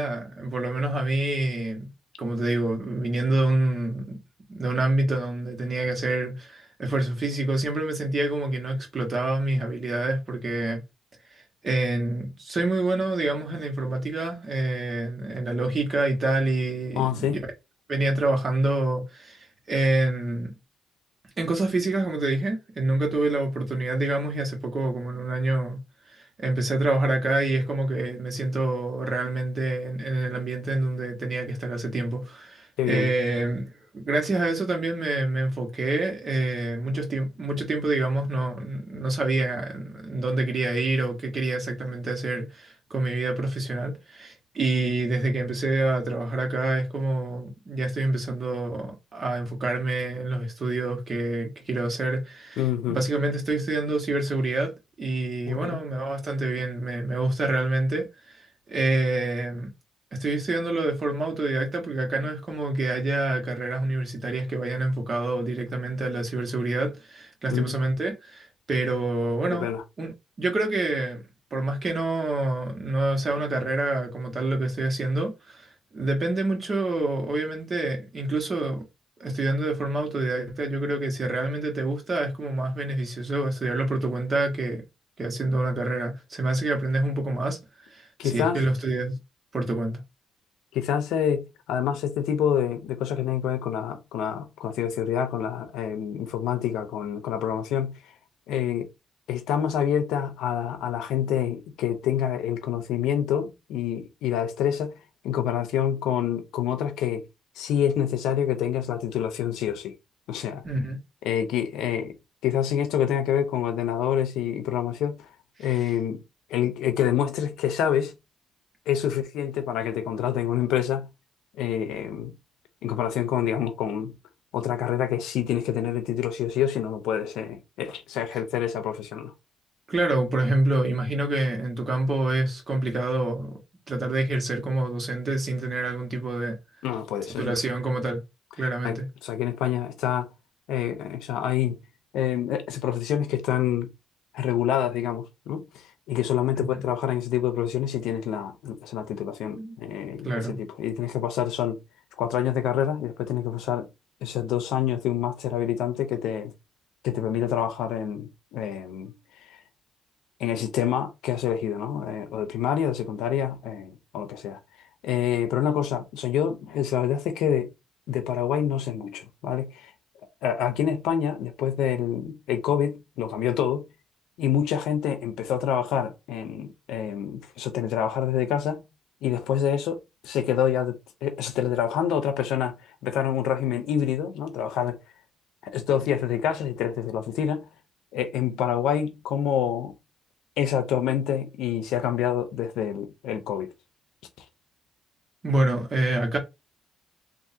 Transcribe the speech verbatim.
Por lo menos a mí, como te digo, viniendo de un, de un ámbito donde tenía que hacer esfuerzo físico, siempre me sentía como que no explotaba mis habilidades porque en- soy muy bueno, digamos, en la informática, en, en la lógica y tal, Ah, y yo sí. venía trabajando en, en cosas físicas, como te dije. Eh, Nunca tuve la oportunidad, digamos, y hace poco, como en un año, empecé a trabajar acá y es como que me siento realmente en, en el ambiente en donde tenía que estar hace tiempo. Qué bien. Eh, gracias a eso también me, me enfoqué. Eh, muchos tiemp- mucho tiempo, digamos, no, no sabía en dónde quería ir o qué quería exactamente hacer con mi vida profesional. Y desde que empecé a trabajar acá es como ya estoy empezando a enfocarme en los estudios que, que quiero hacer. Ujú, Básicamente estoy estudiando ciberseguridad y bueno, ujú. me va bastante bien, me, me gusta realmente. Eh, Estoy estudiándolo de forma autodidacta porque acá no es como que haya carreras universitarias que vayan enfocado directamente a la ciberseguridad, Mm, lastimosamente. Pero qué bueno, pena. un- yo creo que por más que no, no sea una carrera como tal lo que estoy haciendo, depende mucho, obviamente, incluso estudiando de forma autodidacta, yo creo que si realmente te gusta es como más beneficioso estudiarlo por tu cuenta que, que haciendo una carrera. Se me hace que aprendes un poco más si es que Quizás, lo estudias por tu cuenta. quizás eh, además este tipo de, de cosas que tienen que ver con la, con la, con la ciberseguridad, con la eh, informática, con, con la programación, eh, está más abierta a, la a la gente que tenga el conocimiento y, y la destreza en comparación con, con otras que sí es necesario que tengas la titulación sí o sí. O sea, Ujú. eh, qui- eh, quizás en esto que tenga que ver con ordenadores y, y programación, eh, el, el que demuestres que sabes es suficiente para que te contraten en una empresa eh, en comparación con, digamos, con otra carrera que sí tienes que tener el título sí o sí o si no, no puedes eh, eh, ejercer esa profesión, ¿no? Claro, por ejemplo, imagino que en tu campo es complicado tratar de ejercer como docente sin tener algún tipo de No, no puede ser. titulación como tal, Hay- claramente. o sea, aquí en España está, eh, o sea, hay eh, esas profesiones que están reguladas, digamos, ¿no? Y que solamente puedes Ujú. trabajar en ese tipo de profesiones si tienes la, esa la titulación eh, de ese Claro. tipo. Y tienes que pasar, son cuatro años de carrera y después tienes que pasar esos dos años de un máster habilitante que te, que te permite trabajar en, en, en el sistema que has elegido, ¿no? Eh, o de primaria, de secundaria, eh, o lo que sea. Eh, pero una cosa, o sea, yo, eh, la verdad es que de, de Paraguay no sé mucho, ¿vale? A- Aquí en España, después del el COVID, lo cambió todo y mucha gente empezó a trabajar en, en eso, teletrabajar desde casa y después de eso se quedó ya eh, eso, teletrabajando. Otras personas empezaron un régimen híbrido, ¿no? Trabajar es dos días desde casa y tres desde la oficina. Eh, en Paraguay, ¿cómo es actualmente y se ha cambiado desde el, el COVID? Bueno, eh, acá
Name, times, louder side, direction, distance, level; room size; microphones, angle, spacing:
voice 1, 0.0-1.9 2.2-4.2 4.5-10.8 11.6-17.4 17.9-19.4 19.7-20.5 21.4-25.8 26.4-52.6 52.9-54.7 55.0-58.1 58.7-59.7 60.1-69.7 70.0-70.1 70.4-71.2 71.5-75.7 75.9-78.8 79.2-84.8 85.2-87.6 87.9-88.0 88.3-89.1 89.5-90.0 110.6-111.0 129.9-133.6 133.9-136.6 137.4-138.2 138.6-139.1 146.5-146.6 149.5-149.7 150.2-150.5 195.4-196.4, right 2 dB, 40° right, 1.4 m, -27 dB
voice 2, 17.0-17.4 32.8-33.1 52.6-53.0 55.5-55.8 67.5-67.8 69.5-69.8 88.2-88.6 90.7-98.0 98.5-98.9 99.3-105.0 105.2-107.3 107.6-109.9 110.3-110.6 111.2-112.1 112.4-115.2 115.6-116.2 116.5-118.1 118.9-121.1 121.6-122.3 122.8-124.1 124.5-129.3 136.8-137.5 138.8-139.0 139.2-140.3 140.7-141.8 142.1-143.9 144.3-145.7 146.1-151.8 152.2-153.9 154.2-156.5 157.0-159.1 160.4-164.6 165.0-167.7 168.1-169.9 170.4-173.9 174.4-178.9 179.2-182.7 183.0-185.0 185.6-187.7 188.1-189.9 190.6-193.7, left 9 dB, 90° left, 0.7 m, -27 dB
3.6 x 2.6 x 2.8 m
cardioid pair, 90°, 0 cm